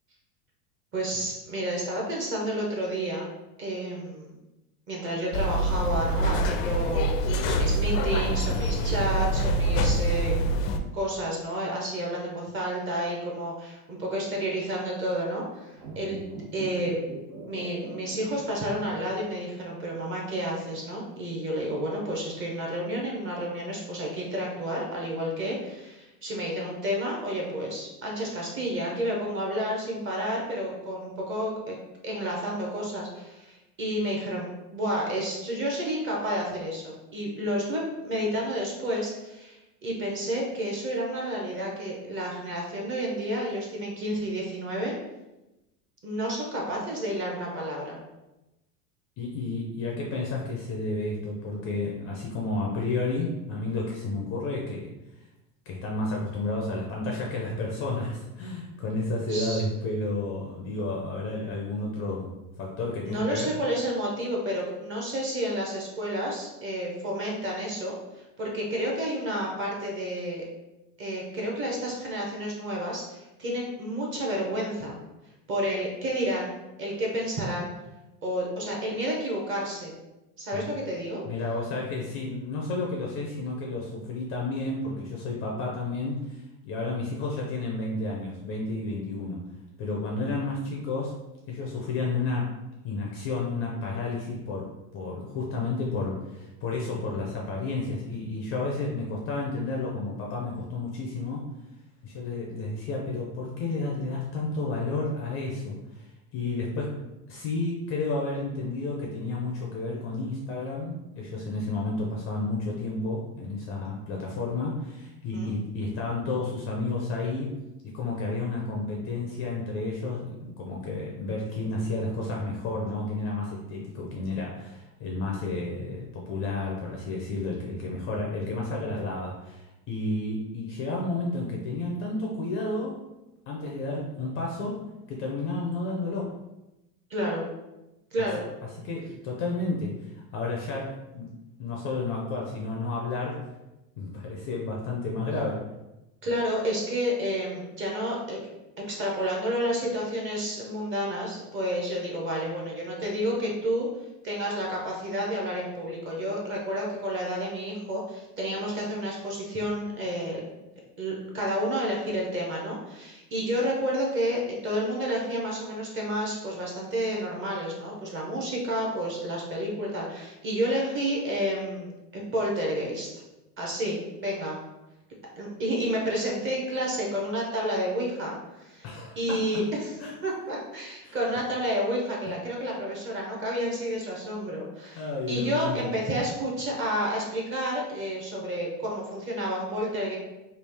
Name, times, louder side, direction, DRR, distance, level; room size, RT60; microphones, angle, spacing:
voice 1, 0.9-3.3 3.6-4.3 4.9-10.3 10.6-16.2 16.5-17.0 17.5-31.8 32.0-44.9 46.0-48.0 59.3-59.6 63.0-70.4 71.0-75.0 75.5-77.7 78.2-79.9 80.4-81.2 115.3-115.5 137.1-137.4 138.1-138.4 146.2-148.4 148.9-153.9 154.2-160.4 161.0-171.9 172.3-173.1 173.6-174.6 175.4-178.9 179.2-179.9 180.2-190.2, equal, 25° right, -2 dB, 0.6 m, -30 dB
sound 1, 5.3-10.8, right 1 dB, 80° left, 0.6 m, -25 dB
sound 2, 15.7-19.1 19.4-19.5, right 4 dB, 80° right, 1.0 m, -42 dB
voice 2, 49.2-54.9 55.7-62.3 62.6-63.5 80.5-80.7 81.2-89.4 89.8-91.2 91.5-92.6 92.8-101.5 102.0-107.0 107.3-117.6 117.8-133.0 133.5-136.3 138.2-138.3 138.6-141.3 141.6-143.5 144.0-145.7 178.8-179.6 180.0-180.1 181.0-181.2 184.9-185.8, left 3 dB, 30° left, -1 dB, 0.4 m, -31 dB
3.3 x 2.4 x 3.4 m, 0.97 s
supercardioid pair, 125°, 48 cm